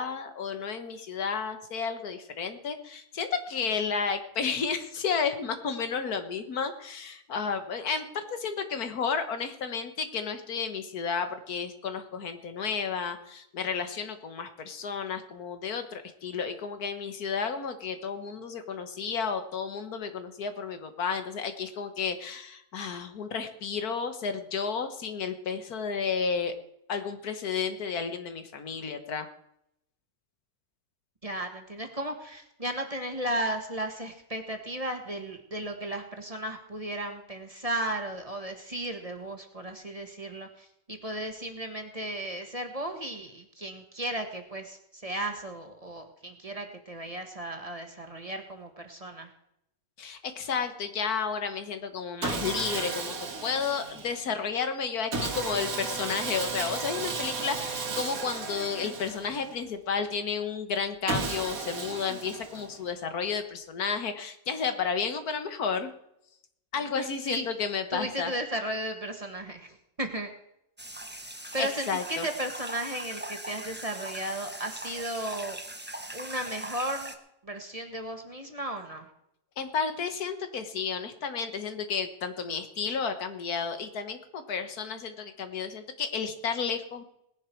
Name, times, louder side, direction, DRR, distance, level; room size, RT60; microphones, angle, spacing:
voice 1, 0.0-26.5 26.9-29.3 50.0-65.9 66.7-68.3 71.4-72.3 79.6-87.0, left 6 dB, 80° left, 8 dB, 1.8 m, -32 dB
voice 2, 31.2-49.3 66.8-67.4 67.9-70.3 71.5-75.6 76.1-77.1 77.4-79.1, right 1 dB, 25° right, 5 dB, 1.5 m, -35 dB
Sawing, 52.2-54.3 55.1-59.7 61.1-62.9, right 4 dB, 65° right, 2.0 m, -34 dB
water gurgling and water tap, 70.8-77.2, right 1 dB, 10° right, 0.9 m, -40 dB
19.0 x 11.0 x 4.6 m, 0.79 s
omnidirectional pair, 1.6 m